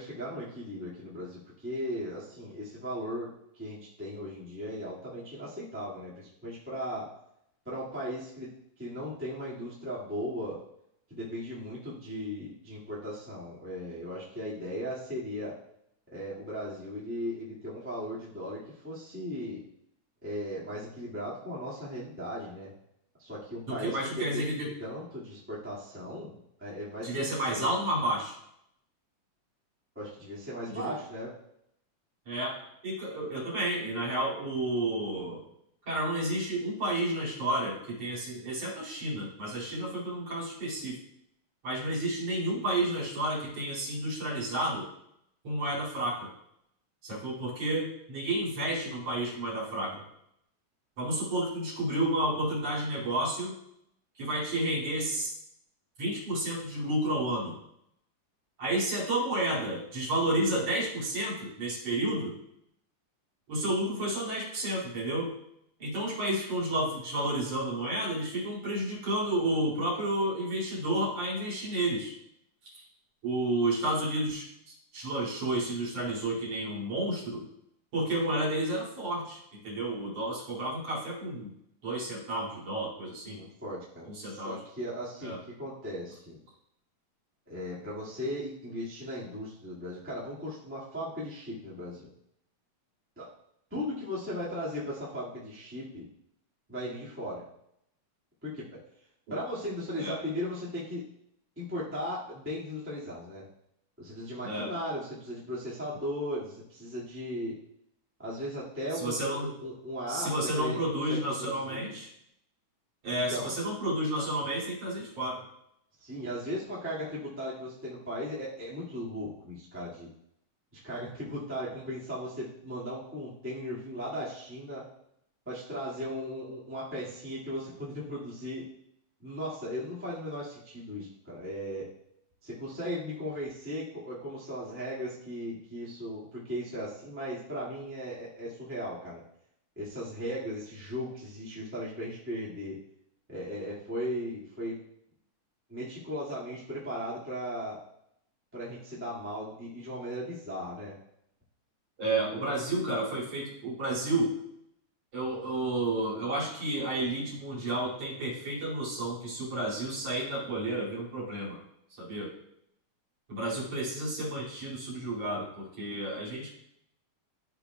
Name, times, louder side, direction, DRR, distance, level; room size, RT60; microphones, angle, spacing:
voice 1, 0.0-3.3 3.5-7.1 7.6-8.5 8.8-10.6 11.1-15.5 16.1-19.6 20.2-22.7 23.2-24.4 24.8-27.7 29.9-31.3 83.2-86.4 87.5-92.1 93.2-93.3 93.7-96.0 96.7-97.4 98.4-98.8 99.3-101.0 101.5-103.4 104.0-107.5 108.2-110.8 111.1-112.0 113.3-113.5 116.0-120.1 120.7-124.9 125.4-128.6 129.2-131.9 132.4-139.2 139.7-142.7 143.3-144.7 145.7-147.8 148.5-151.0, equal, 5° right, -8 dB, 1.0 m, -37 dB
voice 2, 23.7-24.7 27.0-28.3 30.7-31.0 32.3-35.4 35.9-41.0 41.6-44.8 45.4-46.3 47.0-50.0 51.0-53.5 54.2-55.3 56.0-57.6 58.6-62.3 63.5-65.3 65.8-72.1 72.7-72.8 73.2-77.5 77.9-81.5 81.8-83.4 84.1-84.6 85.2-85.4 100.0-100.2 104.4-104.7 108.9-109.5 110.1-112.1 113.0-115.4 152.0-154.3 155.1-161.6 162.0-162.3 163.3-166.5, right 1 dB, 50° right, -4 dB, 3.6 m, -31 dB
13.5 x 4.8 x 2.3 m, 0.76 s
omnidirectional pair, 3.9 m